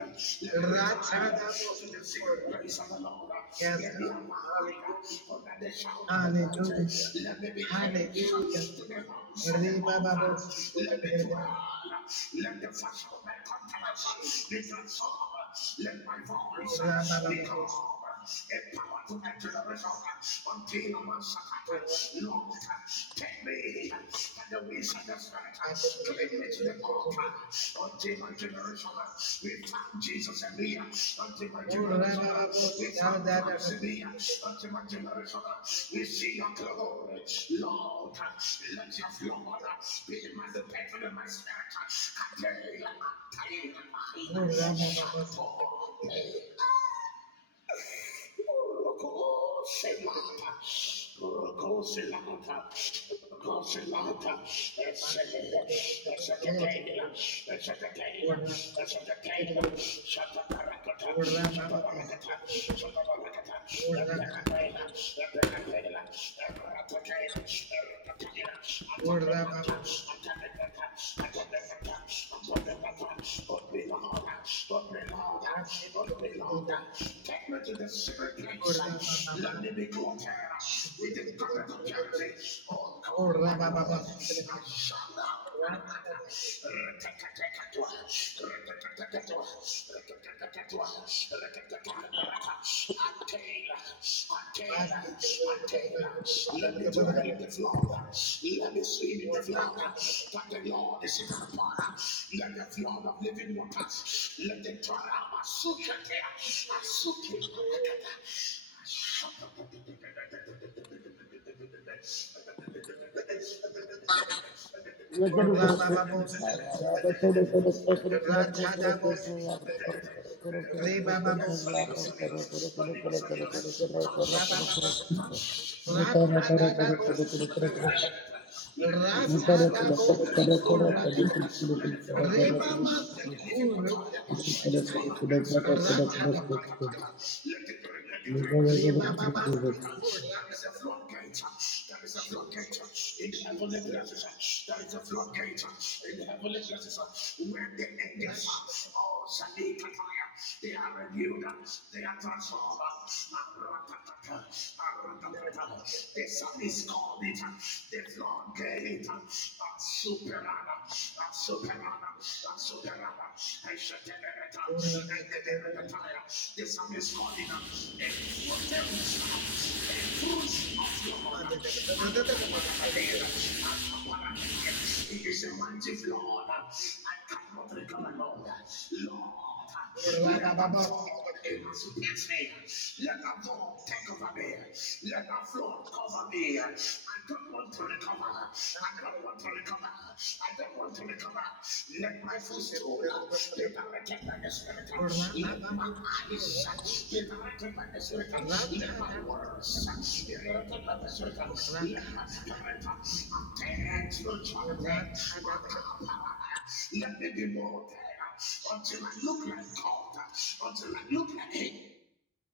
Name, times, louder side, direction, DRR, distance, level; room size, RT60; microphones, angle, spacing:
voice 1, 0.0-1.7 2.1-2.2 2.5-4.9 5.3-6.0 6.4-8.6 8.9-9.0 9.4-12.5 13.8-14.6 14.9-16.8 17.0-18.8 19.1-20.0 20.2-21.3 21.7-22.4 22.7-23.9 24.1-24.9 25.7-35.1 35.4-40.5 40.7-43.1 43.4-43.7 43.9-44.3 44.5-45.1 45.4-46.3 46.6-47.1 47.7-47.8 48.5-52.9 53.4-59.0 59.2-60.2 61.0-61.4 62.2-62.7 63.1-66.5 67.1-67.8 68.4-68.8 69.1-69.2 69.7-70.0 70.3-70.4 70.8-71.1 71.9-72.6 73.0-83.9 84.2-84.4 84.7-85.4 85.6-85.7 86.3-86.9 87.4-87.5 87.8-88.5 89.3-89.8 90.7-91.4 92.2-93.1 93.5-93.8 94.0-95.4 95.7-101.2 101.6-104.5 104.8-107.4 107.8-108.6 108.9-109.3 111.9-112.2 115.8-116.0 118.4-118.5 121.4-122.1 122.6-122.9 123.4-123.5 124.0-125.7 127.1-127.2 127.6-127.7 128.8-131.0 131.3-132.7 133.4-134.6 134.9-135.2 135.8-136.6 137.2-137.6 138.4-139.1 139.4-139.5 139.8-140.4 140.8-141.2 141.6-141.8 142.3-142.6 143.0-144.0 144.4-144.8 145.1-146.6 147.2-149.7 150.0-151.5 151.9-153.8 154.3-154.9 155.6-157.4 157.6-159.0 159.3-162.0 162.2-163.1 163.4-163.9 164.2-164.3 164.6-165.2 165.5-165.6 166.1-168.1 168.5-169.2 169.6-172.1 172.5-173.8 174.1-174.3 174.6-177.4 177.7-178.6 179.0-181.2 181.4-181.6 182.0-187.0 187.3-189.6 190.2-190.9 191.3-194.6 194.9-197.7 198.0-202.8 203.0-207.8 208.2-209.5 209.8-211.7, left 5 dB, 50° left, 4 dB, 3.5 m, -36 dB
voice 2, 0.5-1.8 2.2-2.5 3.6-4.1 4.4-5.2 6.1-7.1 7.6-8.7 9.4-10.4 10.7-10.8 11.1-11.5 14.0-14.3 16.6-17.7 21.7-22.0 25.6-27.1 31.7-33.7 34.3-34.5 39.3-39.4 40.5-40.6 44.3-45.2 46.0-46.2 50.3-50.4 55.0-55.1 55.7-55.8 56.4-56.7 57.0-57.1 58.2-58.6 59.4-59.8 61.0-62.0 62.5-62.9 63.8-64.3 64.8-64.9 69.0-70.0 71.3-71.4 75.4-75.6 76.5-76.8 78.6-79.6 80.6-80.9 81.5-82.3 83.1-84.5 85.5-86.3 94.7-96.4 96.8-97.2 99.2-99.7 105.9-106.2 106.7-106.9 107.6-108.0 113.0-113.9 115.3-116.7 118.1-119.2 119.7-119.8 120.7-121.6 122.4-122.5 123.5-123.8 124.1-125.3 125.9-127.8 128.8-131.1 132.2-133.0 133.4-135.1 135.6-136.4 138.7-139.5 140.0-140.4 142.1-142.5 143.3-144.0 146.5-146.7 148.2-148.6 152.4-152.5 155.3-155.5 155.9-156.3 161.5-161.6 162.3-162.8 164.7-165.0 165.5-165.9 171.3-172.6 173.0-173.2 177.9-178.4 180.0-180.9 181.4-181.6 188.7-188.8 192.3-193.7 195.0-195.9 196.3-197.2 198.3-199.2 201.7-202.6 204.6-205.7 208.6-208.7, right 3 dB, 75° right, 9 dB, 2.3 m, -32 dB
sound 1, 59.5-59.9 60.3-60.7 61.1-61.7 62.7-62.9 63.6-63.9 64.4-64.7 65.0-65.8 66.1-66.2 66.5-66.7 67.2-67.5 68.1-68.4 68.7-69.1 69.5-70.7 71.0-71.4 71.7-72.0 72.3-72.8 73.1-73.5 74.1-74.3 74.7-75.2 75.5-75.6 76.0-76.3 77.0-77.2 77.5-77.7 78.1-78.2, right 2 dB, 60° right, 2.0 m, -38 dB
voice 3, 91.9-92.3 101.3-101.4 114.1-114.4 115.1-116.0 116.4-119.6 119.8-125.4 125.9-128.1 129.2-132.9 133.2-133.4 134.3-136.9 138.3-139.7, left 1 dB, 25° left, 9 dB, 1.7 m, -29 dB
sound 2, 167.0-175.0, left 2 dB, 10° right, 7.1 m, -36 dB
sound 3, 194.2-206.4, equal, 35° right, 4.2 m, -46 dB
29.5 x 25.0 x 8.0 m, 0.73 s
head